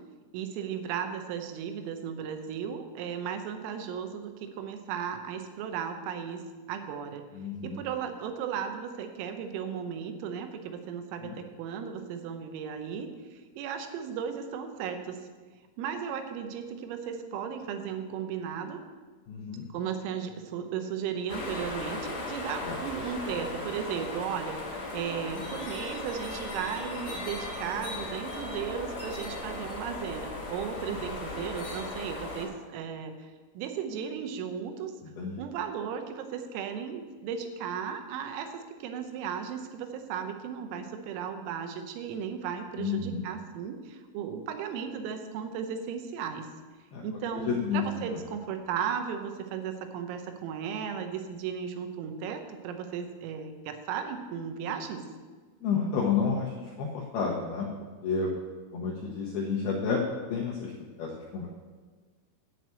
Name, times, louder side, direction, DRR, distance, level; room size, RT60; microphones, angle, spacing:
voice 1, 0.3-7.3 7.6-15.2 15.8-18.8 19.7-24.6 24.9-34.9 35.4-46.5 47.0-55.1, right 7 dB, 85° right, 7 dB, 3.6 m, -35 dB
voice 2, 7.3-7.8 11.2-11.4 19.3-19.7 22.6-22.8 30.9-31.0 35.2-35.4 42.8-43.2 46.9-47.0 47.3-47.8 48.1-48.2 55.6-57.7 58.0-58.3 58.7-60.0 60.3-60.7 61.0-61.5, left 5 dB, 75° left, -3 dB, 2.4 m, -30 dB
sound 1, 21.3-32.5, left 2 dB, 50° left, 1.1 m, -37 dB
10.5 x 6.0 x 8.2 m, 1.4 s
omnidirectional pair, 5.8 m